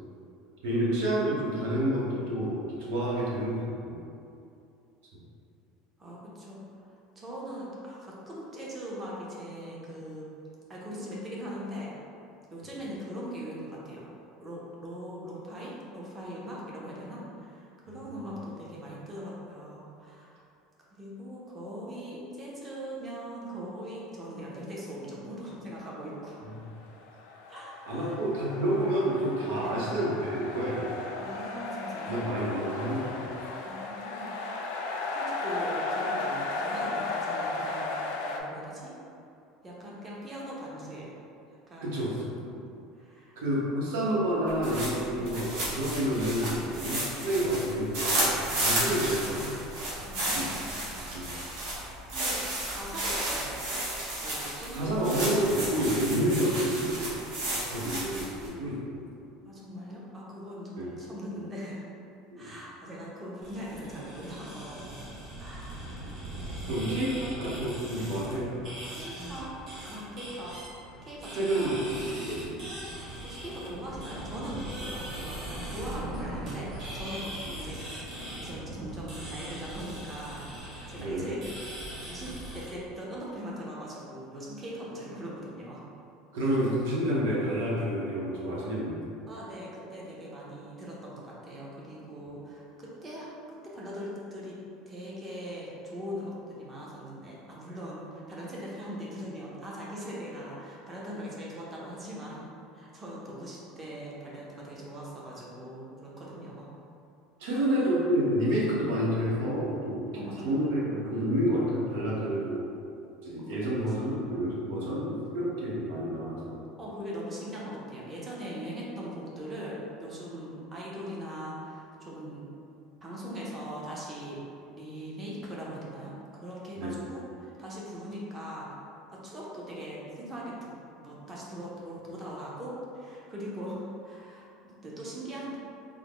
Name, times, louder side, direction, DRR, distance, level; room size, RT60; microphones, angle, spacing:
voice 1, 0.6-4.0 26.4-26.5 27.9-30.9 32.1-33.2 41.8-42.2 43.4-49.5 50.3-50.6 51.1-51.4 54.5-57.2 57.6-59.0 60.8-60.9 62.3-62.5 66.7-68.5 71.3-72.6 80.9-81.3 86.3-89.0 107.4-112.7 113.2-116.6 126.8-127.0, right 1 dB, 85° right, -5 dB, 0.9 m, -29 dB
voice 2, 6.0-6.8 7.2-10.3 10.7-11.9 12.5-14.1 14.4-20.4 21.0-26.4 27.5-28.2 29.6-29.8 31.2-32.2 33.6-34.3 35.1-38.0 38.3-39.0 39.6-41.1 41.7-42.5 43.0-43.4 45.0-45.4 50.0-50.6 52.1-52.4 52.7-53.6 54.2-55.2 57.7-57.9 59.5-61.8 62.4-64.9 65.4-66.2 67.9-68.2 68.9-69.6 69.8-70.5 71.0-71.9 73.2-77.8 78.4-81.4 82.1-85.8 89.3-94.5 94.9-102.4 102.7-106.7 107.5-107.9 110.1-110.6 113.9-114.1 116.8-122.4 123.0-124.4 124.8-128.7 129.1-130.7 131.0-135.6, equal, 20° right, -5 dB, 0.6 m, -41 dB
sound 1, 26.9-38.4, left 3 dB, 80° left, 0.4 m, -35 dB
sound 2, 44.5-58.5, right 1 dB, 65° right, 1.1 m, -32 dB
sound 3, 63.4-82.7, right 1 dB, 40° right, 1.3 m, -40 dB
3.5 x 2.0 x 3.5 m, 2.6 s
cardioid pair, 155°, 0 cm